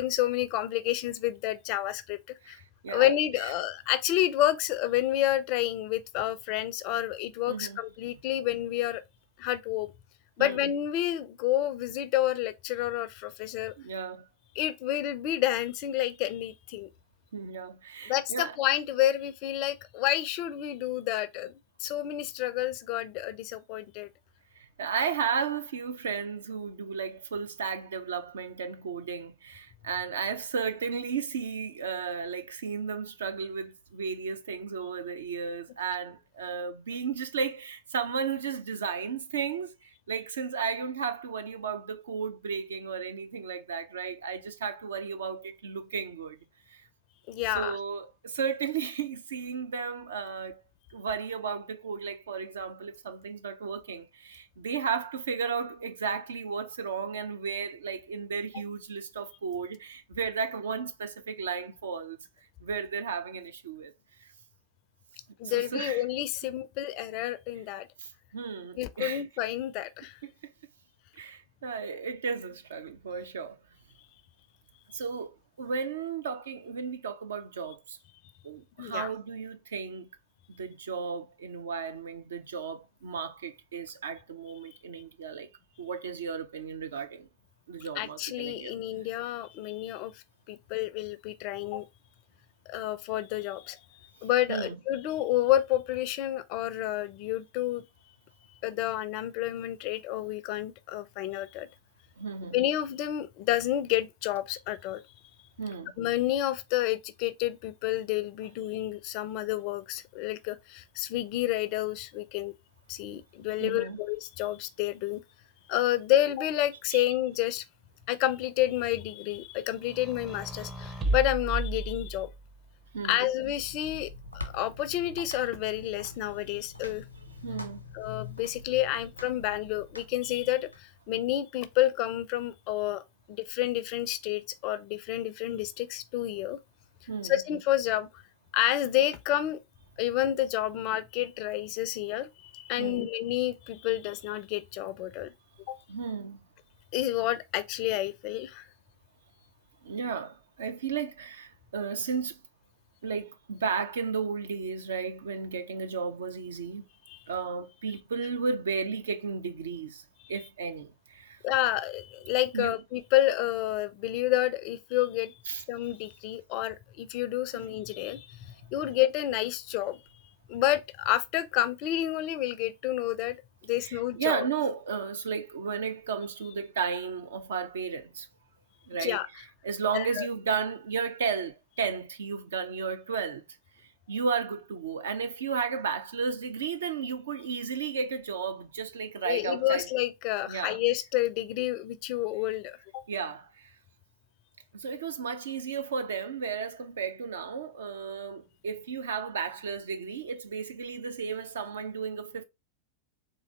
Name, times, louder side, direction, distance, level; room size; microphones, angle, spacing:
voice 1, 0.0-2.2 2.5-2.6 2.9-9.0 9.4-9.9 10.4-13.7 14.6-16.9 18.1-21.5 21.8-24.1 47.3-47.8 65.4-67.9 68.8-70.2 78.8-79.1 88.0-91.8 92.7-93.8 94.2-97.8 98.6-101.7 102.5-105.0 106.0-112.5 112.9-115.2 115.7-117.7 118.1-122.3 123.0-127.0 127.9-136.6 137.3-138.1 138.5-139.6 140.0-145.3 145.7-145.8 146.9-148.6 157.1-157.2 161.4-165.3 165.7-168.4 168.7-170.0 170.5-173.4 173.6-174.5 179.0-179.3 179.9-180.3 189.3-193.0, left 14 dB, 45° left, 0.4 m, -29 dB
voice 2, 2.4-3.1 7.5-7.8 10.4-10.7 13.8-14.3 17.3-18.6 24.6-46.8 47.5-50.6 50.9-62.3 62.6-63.9 64.2-64.3 65.4-66.0 68.0-69.2 70.2-70.3 71.2-73.6 74.9-78.0 78.4-80.1 80.5-85.5 85.8-87.3 87.7-88.8 94.5-94.8 102.2-102.6 105.6-105.9 113.6-114.0 116.9-117.0 122.9-123.3 127.4-127.8 137.1-137.4 142.8-143.0 145.9-146.4 149.8-152.4 153.0-156.8 157.3-161.4 162.5-162.8 165.5-165.6 167.5-167.7 173.8-178.3 178.9-179.2 179.6-183.4 183.8-189.9 190.5-190.8 193.1-193.7 194.7-202.4, right 6 dB, 65° right, 0.5 m, -34 dB
sound 1, 119.8-122.6 123.4-124.4, right 2 dB, 20° right, 0.6 m, -34 dB
sound 2, 123.3-130.8, left 4 dB, 85° left, 0.6 m, -44 dB
3.8 x 2.7 x 3.1 m
figure-of-eight pair, 90°, 0 cm